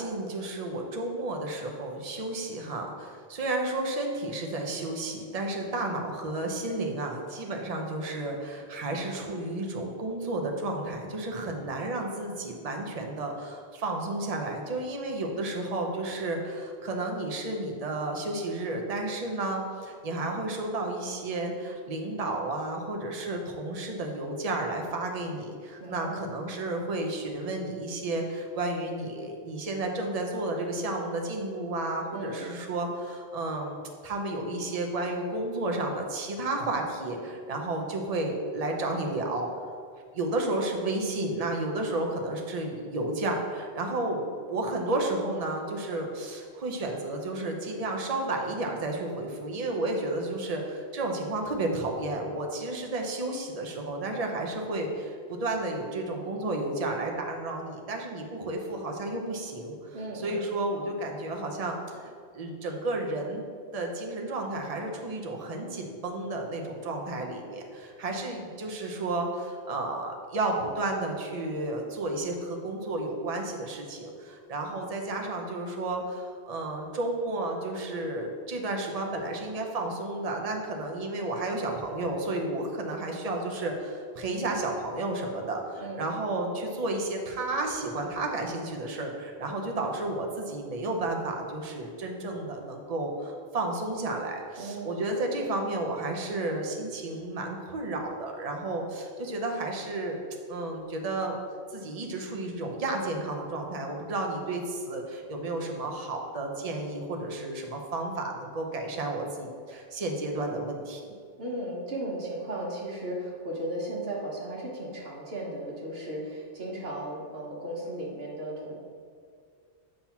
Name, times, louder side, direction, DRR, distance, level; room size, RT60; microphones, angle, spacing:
voice 1, 0.0-39.5 40.1-63.4 63.7-100.2 100.5-101.4 101.7-111.1, right 2 dB, 40° right, 2 dB, 0.8 m, -32 dB
voice 2, 25.8-26.2 32.1-32.5 59.9-60.4 85.8-86.1 94.6-95.0 111.4-118.8, right 1 dB, 65° right, -3 dB, 1.4 m, -36 dB
7.6 x 2.9 x 5.7 m, 2.1 s
omnidirectional pair, 1.1 m